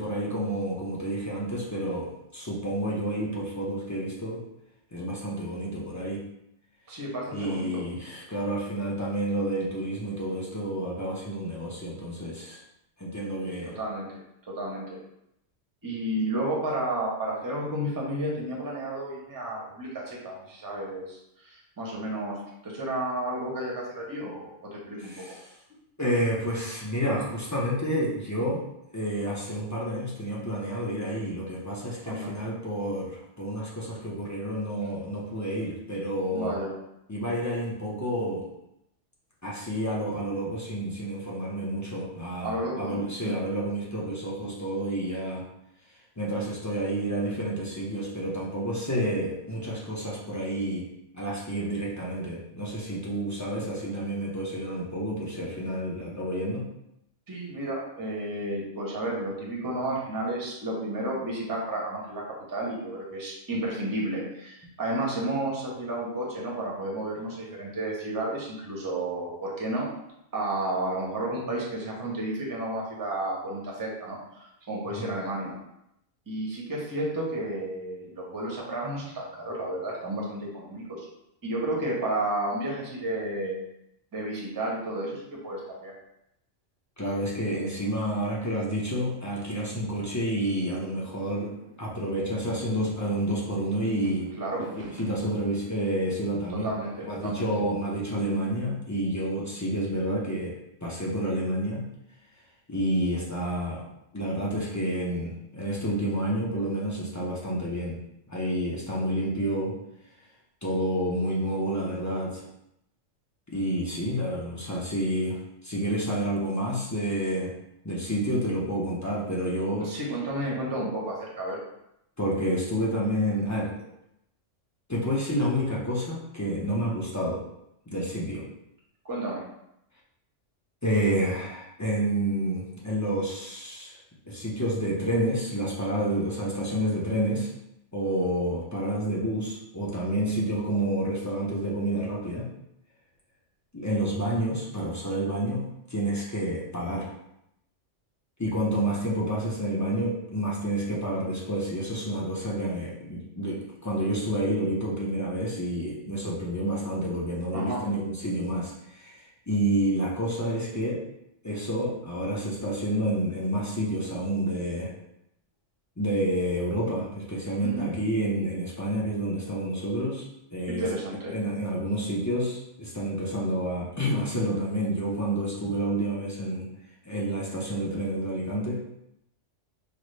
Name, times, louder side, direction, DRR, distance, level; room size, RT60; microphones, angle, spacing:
voice 1, 0.0-4.4 4.9-6.2 7.3-12.6 13.0-13.8 25.0-25.4 26.0-28.6 28.9-36.6 37.1-38.5 39.4-45.4 46.2-50.9 51.1-56.7 75.0-75.1 87.0-91.5 91.8-94.3 95.0-96.7 97.0-100.5 100.8-101.9 102.7-103.8 104.1-108.0 108.3-109.7 110.6-112.4 113.5-117.5 117.8-119.9 122.2-123.7 124.9-127.4 127.9-128.4 130.8-134.0 134.3-137.5 137.9-142.5 143.7-147.1 148.4-161.0 161.4-164.9 166.0-170.9 171.3-176.7 177.1-178.8, right 1 dB, 30° left, -5 dB, 0.3 m, -29 dB
voice 2, 6.9-7.8 13.7-14.2 14.5-14.8 15.8-25.2 29.9-30.0 32.0-32.3 36.3-36.7 42.4-43.4 57.3-69.9 70.3-75.6 76.3-81.1 81.4-83.6 84.1-85.9 94.4-94.7 96.5-97.5 119.8-121.6 126.8-127.0 129.0-129.4 157.5-157.9 167.6-167.9 170.7-171.4, right 1 dB, 20° right, -3 dB, 0.7 m, -32 dB
Fireworks, 90.6-97.7, right 3 dB, 70° right, 0.8 m, -47 dB
4.0 x 2.0 x 3.2 m, 0.81 s
omnidirectional pair, 1.3 m